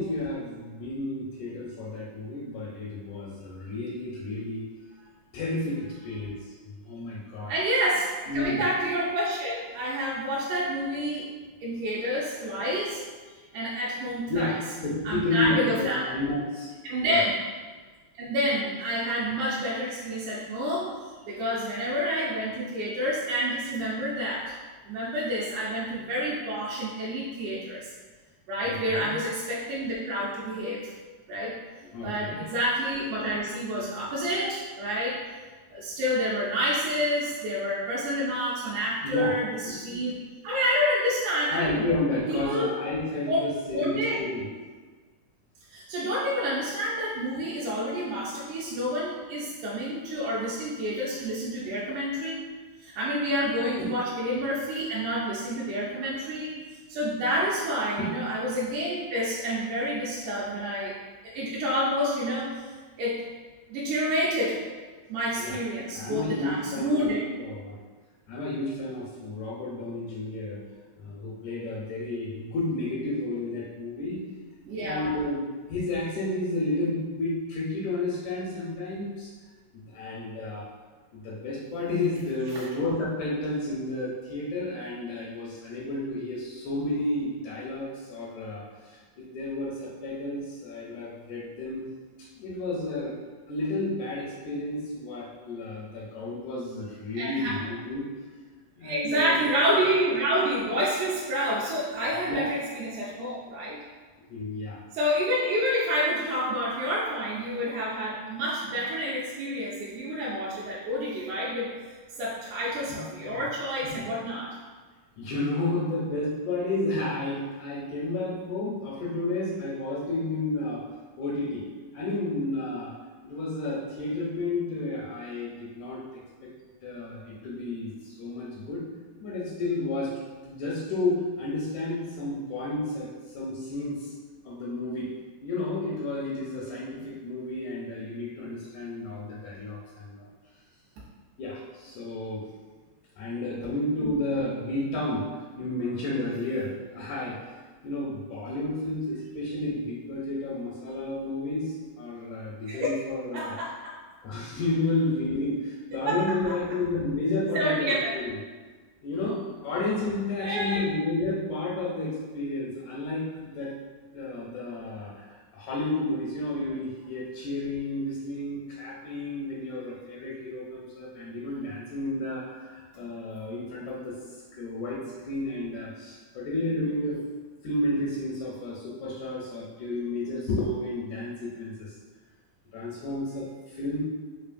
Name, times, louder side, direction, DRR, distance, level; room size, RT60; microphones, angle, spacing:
voice 1, 0.0-4.6 5.3-7.5 8.3-8.6 14.3-14.6 14.8-16.7 17.0-17.2 28.7-29.1 31.8-32.4 39.0-39.4 39.7-40.0 41.5-44.5 53.8-53.9 58.0-58.1 65.4-65.6 65.9-67.1 67.4-67.8 68.3-70.6 71.0-74.3 74.8-79.3 79.7-80.7 81.1-91.9 92.2-93.1 93.5-98.1 98.8-99.4 100.6-100.7 102.2-102.5 104.3-104.8 112.9-113.0 113.3-113.4 113.8-114.1 115.2-120.8 121.2-121.7 121.9-122.9 123.2-126.5 126.8-128.9 129.2-134.1 134.5-135.1 135.4-140.3 141.4-142.5 143.2-145.3 145.6-147.4 147.8-153.6 154.2-158.4 159.0-159.4 159.6-163.8 164.1-165.3 165.5-174.2 174.5-177.2 177.6-181.9 182.7-184.0, left 2 dB, 80° left, -5 dB, 1.9 m, -31 dB
voice 2, 7.5-11.3 11.6-13.0 13.5-14.5 15.1-16.1 16.8-17.3 18.1-20.9 21.2-24.5 24.9-27.9 28.5-30.9 31.3-31.6 32.0-35.2 35.7-40.1 40.4-41.8 42.3-42.7 43.3-43.4 43.7-44.2 45.7-52.4 52.8-56.6 56.9-60.9 61.2-62.6 63.0-63.2 63.7-64.6 65.1-67.2 74.6-75.2 97.2-97.6 98.8-103.8 104.9-111.7 112.2-114.6 144.0-144.1 152.7-152.9 153.3-153.9 156.0-156.6 157.5-158.1 160.4-160.9, equal, 80° right, -7 dB, 2.0 m, -28 dB
4.9 x 2.4 x 2.4 m, 1.4 s
omnidirectional pair, 3.6 m